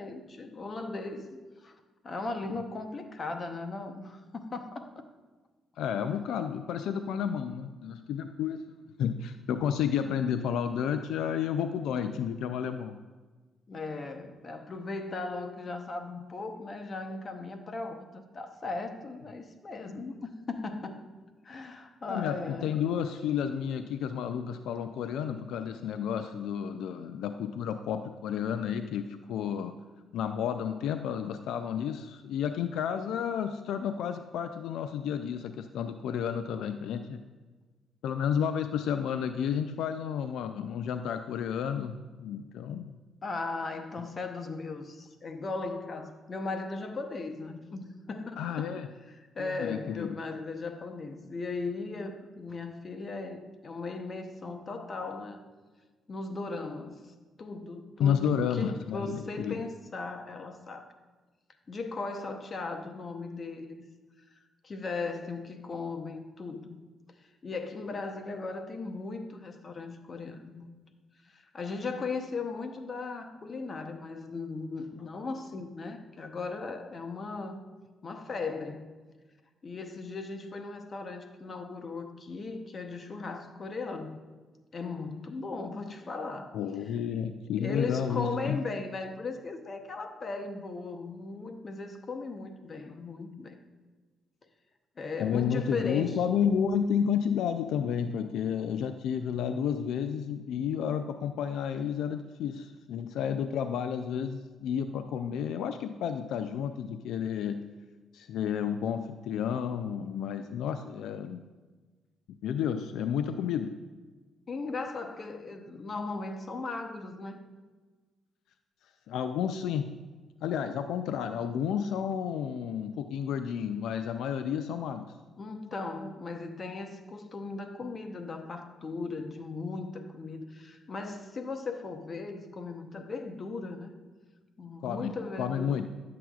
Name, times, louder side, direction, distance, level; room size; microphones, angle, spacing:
voice 1, 0.0-1.8 2.0-5.1 13.7-21.0 21.4-22.8 43.2-48.8 49.1-55.4 56.1-57.0 57.4-60.9 61.7-63.8 64.6-66.8 67.4-70.7 71.2-77.6 78.0-78.9 79.6-84.2 84.7-86.6 87.6-93.6 95.0-96.2 103.5-103.7 114.5-117.4 125.4-133.9 134.6-135.9, left 3 dB, 40° left, 0.8 m, -37 dB
voice 2, 5.8-8.6 9.0-13.0 22.1-29.7 30.1-37.2 38.0-43.0 48.4-48.9 49.4-50.1 58.0-59.6 86.5-88.6 95.2-107.6 108.1-111.4 112.4-113.8 119.1-120.0 120.4-125.1 134.8-135.1 135.4-135.9, left 8 dB, 80° left, 0.3 m, -31 dB
11.0 x 7.6 x 2.4 m
cardioid pair, 90°, 0 cm